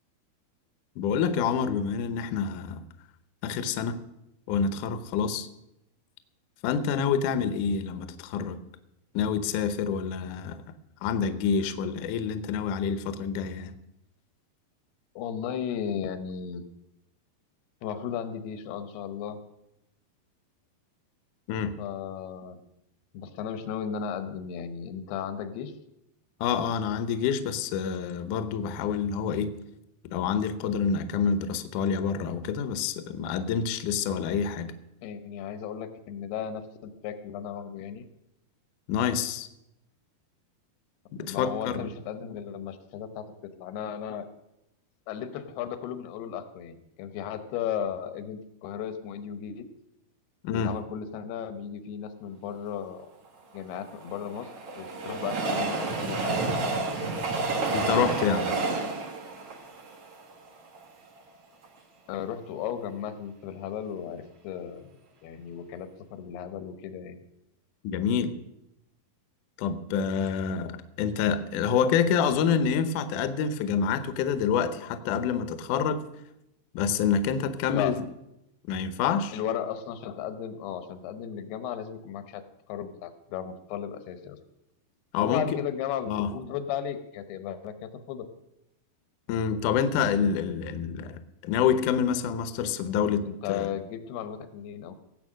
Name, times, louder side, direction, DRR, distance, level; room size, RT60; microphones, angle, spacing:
voice 1, 1.0-2.8 3.4-4.0 4.5-5.5 6.6-8.6 9.1-10.6 11.0-13.7 21.5-21.7 26.4-29.5 30.1-34.7 38.9-39.5 41.2-41.9 50.4-50.7 57.7-58.5 67.8-68.4 69.6-76.0 76.7-78.0 78.7-79.4 85.1-85.4 86.1-86.3 89.3-93.7, left 7 dB, 75° left, 11 dB, 2.0 m, -27 dB
voice 2, 15.2-16.7 17.8-19.4 21.8-22.6 23.1-25.7 35.0-38.0 41.2-43.2 43.6-44.3 45.1-49.6 50.5-53.1 53.5-56.8 62.1-67.2 77.7-78.0 79.3-82.4 82.7-84.4 85.2-88.3 93.2-95.0, left 8 dB, 90° left, 10 dB, 3.1 m, -35 dB
Train, 53.6-60.8 61.3-61.4 61.6-61.7, right 3 dB, 55° right, 1.8 m, -30 dB
17.5 x 8.0 x 6.3 m, 0.87 s
omnidirectional pair, 4.5 m